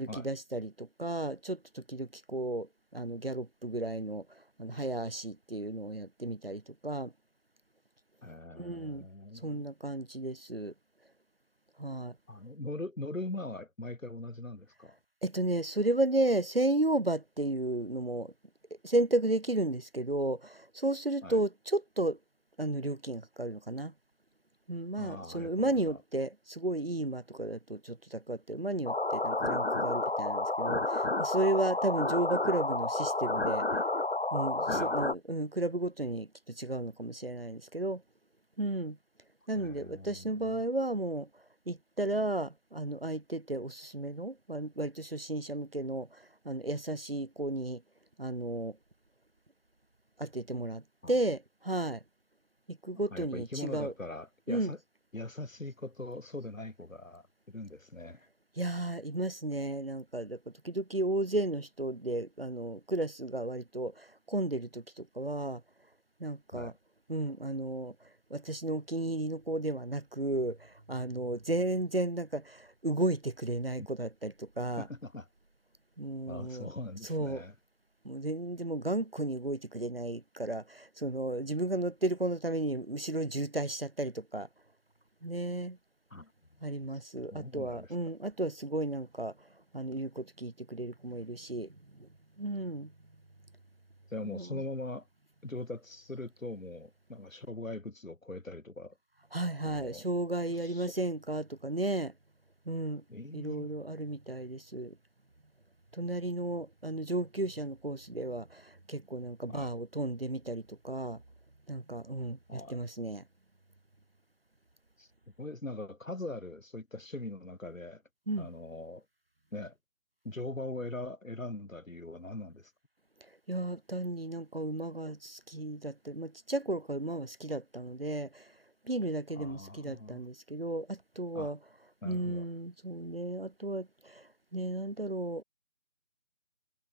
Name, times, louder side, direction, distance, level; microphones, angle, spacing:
voice 1, 0.0-2.7 2.9-4.2 4.6-7.1 8.6-9.1 9.4-10.7 11.8-12.1 15.2-18.3 18.8-22.2 22.6-23.9 24.7-33.6 34.3-38.0 38.6-39.0 39.5-41.3 41.7-46.2 46.4-47.8 48.2-48.8 50.2-52.0 52.7-53.9 54.5-54.7 58.6-60.4 60.6-65.6 66.2-66.7 67.1-67.9 68.3-74.9 76.0-76.7 77.0-77.4 78.0-84.5 85.2-85.8 86.6-89.3 89.7-91.7 92.0-92.1 92.4-92.9 94.3-94.6 99.3-102.1 102.7-103.0 103.3-104.9 105.9-111.2 111.7-113.2 118.3-118.5 123.5-128.4 128.9-131.6 132.0-134.2 134.5-135.4, right 2 dB, 45° right, 0.9 m, -33 dB
voice 2, 8.2-9.7 12.3-14.9 21.2-21.4 25.0-26.0 34.7-35.0 39.6-40.6 51.0-51.2 52.9-54.8 55.1-58.3 66.5-66.8 73.8-73.9 74.8-75.3 76.3-77.6 86.1-86.3 87.3-88.0 94.1-95.1 95.4-98.9 99.6-100.0 100.6-100.9 103.1-103.7 109.5-109.7 112.5-112.8 115.0-115.1 115.4-118.0 118.4-119.0 119.5-119.7 120.2-122.7 129.3-130.3 131.3-131.5 132.0-132.5, left 2 dB, 75° left, 6.0 m, -41 dB
sound 1, 28.9-35.1, left 2 dB, 50° left, 0.6 m, -30 dB
figure-of-eight pair, 180°, 40 cm